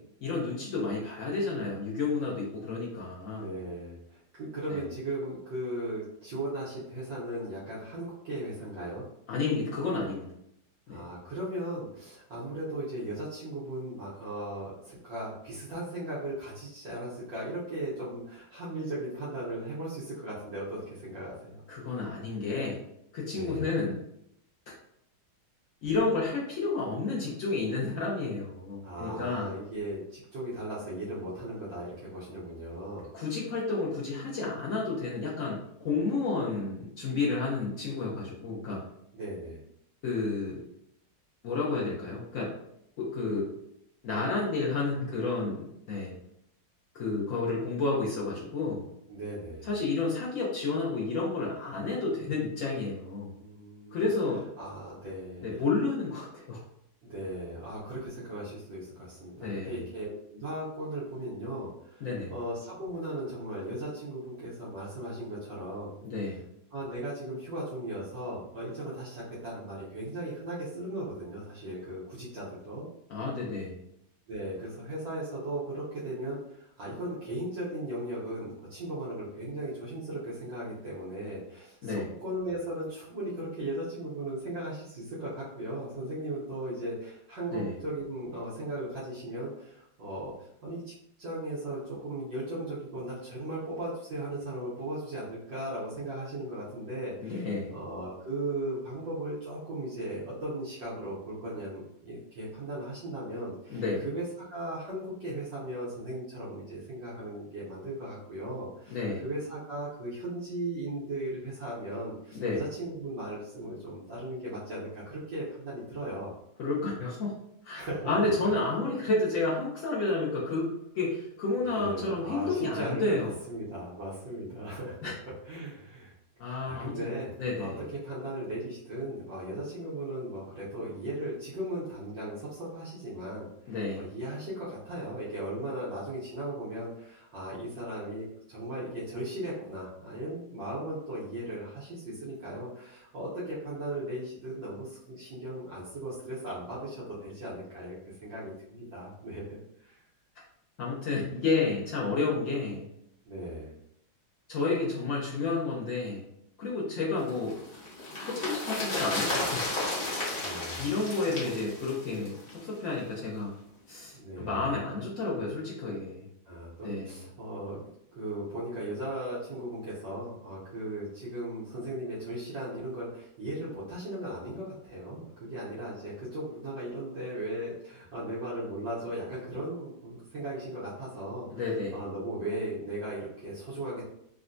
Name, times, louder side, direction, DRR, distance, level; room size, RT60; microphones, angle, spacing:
voice 1, 0.2-3.5 4.7-4.8 9.3-10.3 10.9-11.0 21.7-22.8 23.1-24.0 25.8-29.5 33.1-38.8 40.0-40.6 41.4-42.5 43.0-43.5 44.0-46.1 46.9-48.9 49.6-53.3 53.9-54.5 55.4-56.6 59.4-59.8 62.0-62.3 66.0-66.4 73.1-73.8 81.8-82.1 87.5-87.8 97.3-97.7 103.7-104.0 108.9-109.2 112.3-112.7 116.6-117.3 117.7-123.3 125.0-125.1 126.4-127.1 127.4-127.8 133.7-134.1 150.8-152.8 154.5-156.3 156.6-157.6 158.3-159.6 160.8-163.5 163.9-166.2 166.8-167.2 181.5-182.0, left 3 dB, 80° left, -5 dB, 0.7 m, -31 dB
voice 2, 3.3-9.0 10.9-21.6 23.3-23.7 28.8-33.0 39.1-39.6 49.1-49.7 53.4-54.0 54.6-55.6 57.0-66.0 66.2-66.4 66.7-72.9 74.3-90.9 91.2-116.3 117.7-118.1 121.8-123.2 123.5-125.0 125.4-126.1 126.5-147.9 148.2-150.0 153.2-153.7 160.3-160.9 161.4-161.5 164.1-164.8 166.4-184.0, right 1 dB, 65° right, -10 dB, 1.5 m, -37 dB
sound 1, 157.3-162.7 163.0-163.1, left 2 dB, 40° left, 0.9 m, -33 dB
3.9 x 2.2 x 2.5 m, 0.77 s
omnidirectional pair, 2.2 m